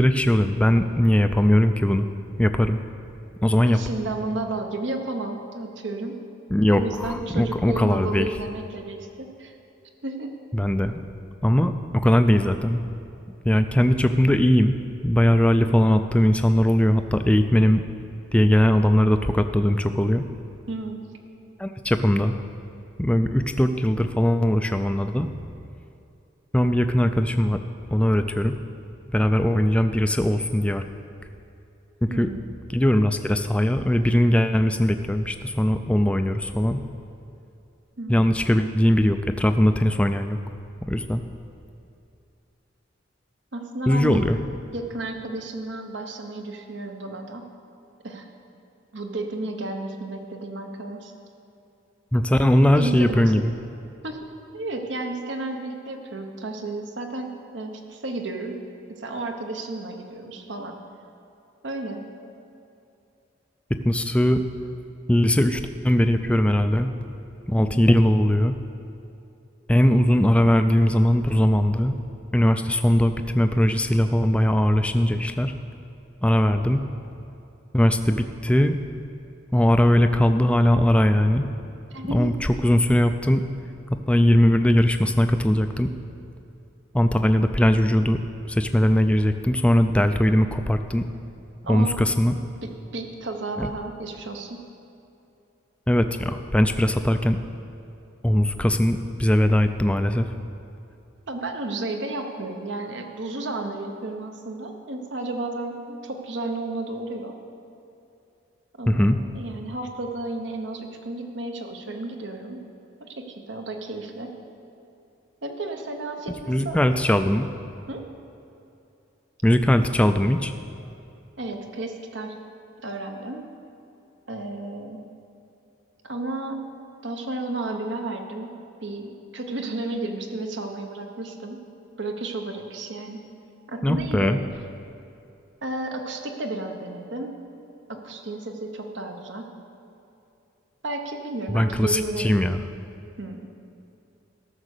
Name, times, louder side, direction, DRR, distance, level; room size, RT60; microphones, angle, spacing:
voice 1, 0.0-2.1 2.4-2.8 3.4-3.8 6.5-8.3 10.5-11.0 11.4-12.8 13.4-14.7 15.0-17.8 18.3-20.2 21.6-22.4 23.0-25.3 26.5-27.6 27.9-28.6 29.1-30.8 32.0-32.3 32.7-36.8 38.1-40.4 40.9-41.2 43.9-44.4 52.1-53.5 63.7-64.4 65.1-67.1 67.5-68.5 69.7-72.0 72.3-75.5 76.2-76.8 77.7-78.8 79.5-81.5 82.1-83.4 84.1-85.9 86.9-88.2 88.4-91.1 91.7-92.4 93.6-93.7 95.9-97.4 98.2-100.3 108.9-109.2 116.5-117.5 119.4-120.5 133.8-134.4 141.5-142.6, equal, 5° left, 8 dB, 0.3 m, -20 dB
voice 2, 3.6-6.2 6.7-9.6 10.0-10.3 20.7-21.0 32.1-32.4 38.0-38.3 43.5-44.2 44.7-47.4 48.0-48.3 48.9-51.1 52.7-53.2 54.0-54.2 54.5-58.6 58.9-60.7 61.6-62.0 67.6-67.9 81.9-82.3 91.6-92.0 92.6-94.6 101.3-107.3 108.8-109.1 109.3-112.6 113.0-114.3 115.4-116.8 117.9-118.0 121.4-122.3 122.8-123.4 124.3-125.0 126.0-126.6 127.0-128.5 128.8-131.6 132.0-133.2 133.7-134.4 135.6-137.4 137.9-139.4 140.8-142.3 143.2-143.5, right 2 dB, 70° right, 4 dB, 1.1 m, -32 dB
13.5 x 6.3 x 6.6 m, 2.7 s
head